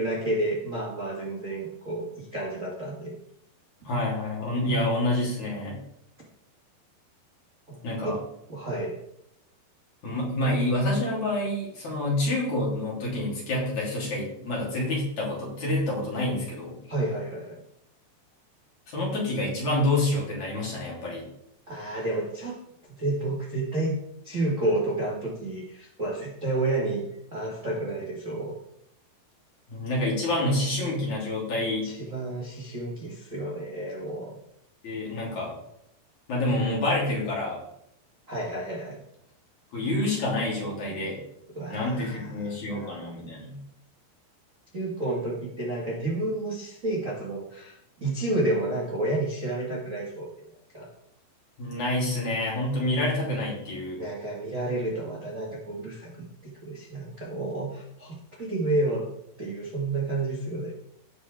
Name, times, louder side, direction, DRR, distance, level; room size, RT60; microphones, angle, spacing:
voice 1, 0.0-3.1 3.8-3.9 7.7-8.2 8.5-9.0 16.9-17.6 21.7-22.6 23.0-24.0 24.2-27.0 27.3-28.6 31.8-34.3 38.3-39.0 41.5-43.4 44.7-50.3 50.7-50.9 54.0-59.1 59.4-60.7, right 2 dB, 55° right, -4 dB, 0.8 m, -30 dB
voice 2, 3.8-5.8 7.8-8.2 10.0-16.8 18.9-21.2 29.7-31.9 34.8-35.5 36.3-37.6 39.7-41.2 41.7-43.6 51.6-54.0, left 1 dB, 45° left, -5 dB, 4.4 m, -28 dB
17.0 x 6.7 x 3.6 m, 0.76 s
omnidirectional pair, 5.1 m